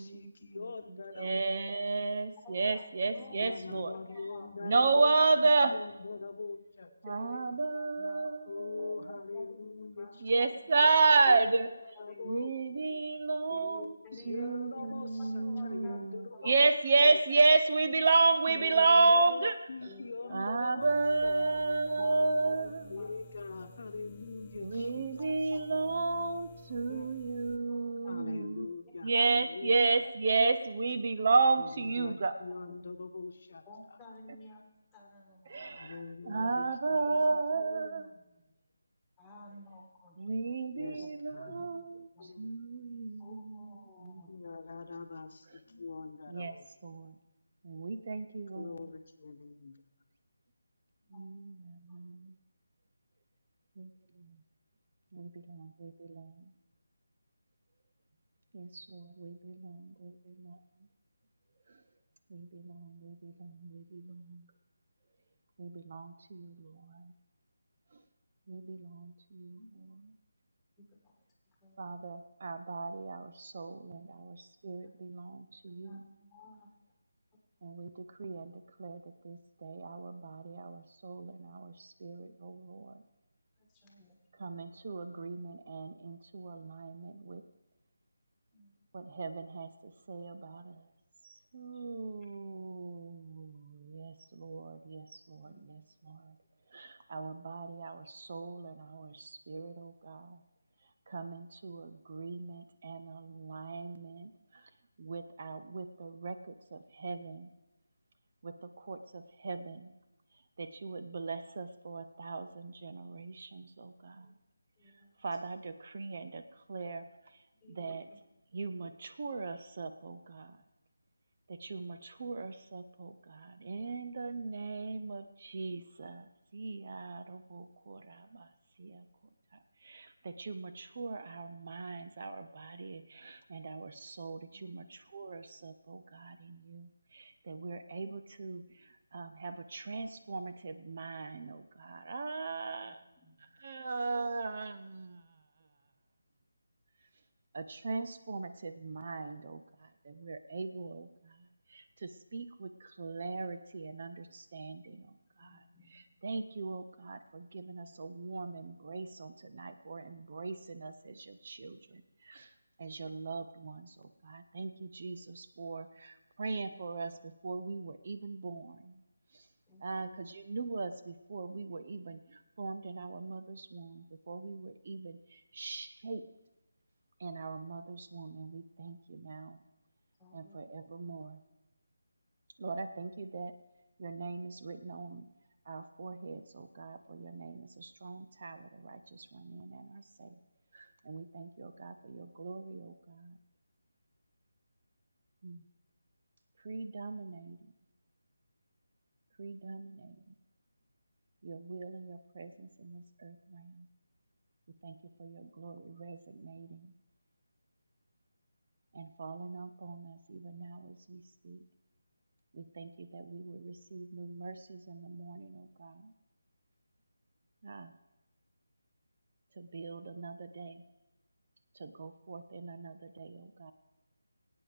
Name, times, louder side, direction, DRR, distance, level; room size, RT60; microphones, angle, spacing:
voice 1, 0.0-1.4 3.1-6.9 8.5-10.2 11.2-12.5 14.1-16.7 18.5-21.3 21.6-21.8 22.9-25.1 28.1-30.1 31.6-33.6 33.9-34.0 35.7-37.0 40.7-41.7 41.9-42.5 44.3-46.7 48.5-49.8, left 4 dB, 50° left, 6 dB, 1.0 m, -43 dB
voice 2, 0.9-3.9 4.6-5.8 7.0-9.2 10.2-11.7 12.2-14.0 14.3-19.6 20.3-22.9 24.6-28.7 29.0-32.4 35.5-38.1 40.2-44.2 46.3-46.6 46.8-47.1 47.6-48.9 51.1-52.3 53.8-53.9 54.2-54.4 55.1-56.4 58.5-60.6 62.3-64.5 65.6-67.1 68.5-70.1 71.8-76.1 77.6-77.9 78.2-83.0 84.4-87.4 88.9-90.8 91.2-96.4 96.7-100.4 101.1-104.3 105.0-107.5 108.4-109.9 110.6-114.3 115.2-116.4 116.7-117.1 117.7-118.1 118.5-120.6 121.5-126.3 126.5-128.5 128.8-129.0 129.8-138.6 139.1-143.0 143.6-145.2 147.5-149.6 150.0-151.4 151.7-155.1 155.4-155.6 155.9-162.5 162.8-169.0 169.8-172.2 172.6-176.2 177.2-179.6 180.3-181.4 182.6-183.5 184.0-185.3 185.7-190.3 190.7-193.4 195.4-195.6 196.6-197.6 199.4-200.2 201.4-203.9 204.8-206.9 208.9-211.6 212.5-216.1 217.6-217.9 219.6-220.8 221.8-223.7, right 3 dB, 40° right, 9 dB, 0.6 m, -34 dB
voice 3, 3.1-3.5 3.9-4.5 7.0-7.4 7.7-8.3 8.8-8.9 9.3-9.6 10.0-10.3 10.8-10.9 12.1-12.3 12.6-13.0 13.5-14.5 15.4-16.0 16.4-16.5 17.0-17.1 18.5-18.6 19.9-20.4 21.4-21.5 22.0-23.3 23.6-23.7 25.1-26.4 26.9-27.1 27.7-28.1 29.1-29.3 32.7-32.8 33.6-35.7 36.2-36.5 37.0-37.2 37.5-38.5 39.2-40.2 40.9-41.1 41.4-41.9 42.1-42.3 43.2-44.3 45.7-46.1 51.0-51.3 69.5-69.7 71.6-71.8 75.7-76.7 83.6-84.1 88.5-88.7 92.6-92.7 95.4-95.7 114.2-114.3 114.8-115.1 117.6-118.2 134.5-134.7 142.8-143.4 155.4-156.1 169.7-170.2 180.2-180.6, left 3 dB, 5° left, -1 dB, 1.7 m, -53 dB
sound 1, 20.8-27.6, left 3 dB, 25° left, 0.8 m, -54 dB
23.5 x 8.7 x 3.5 m, 1.0 s
figure-of-eight pair, 165°, 0 cm